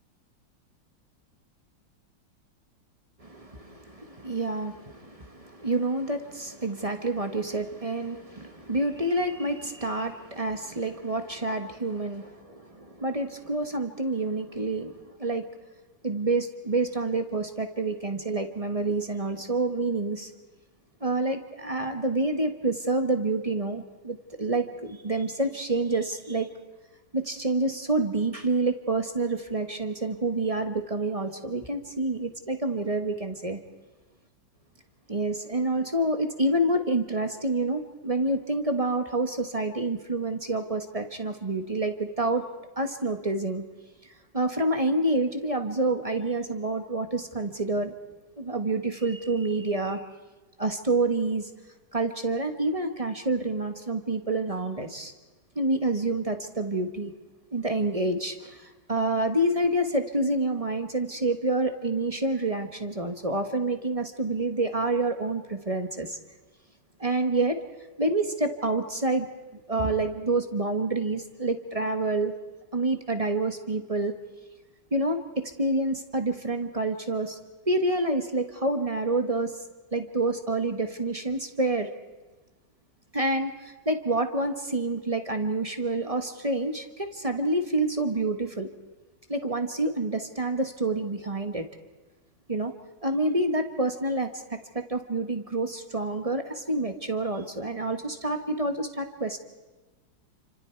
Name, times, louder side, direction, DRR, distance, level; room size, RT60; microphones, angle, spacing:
voice 1, 3.2-15.5 16.0-20.3 21.0-26.5 27.1-33.6 35.1-42.4 42.8-43.6 44.3-47.9 48.4-50.0 50.6-51.5 51.9-55.1 55.5-57.1 57.5-66.2 67.0-67.6 68.0-69.3 69.7-72.3 72.7-74.1 74.9-77.4 77.7-79.5 79.9-81.9 83.1-88.7 89.3-91.7 92.5-92.7 93.0-99.4, right 2 dB, 20° right, 7 dB, 1.2 m, -28 dB
29.0 x 26.0 x 4.6 m, 1.2 s
omnidirectional pair, 2.1 m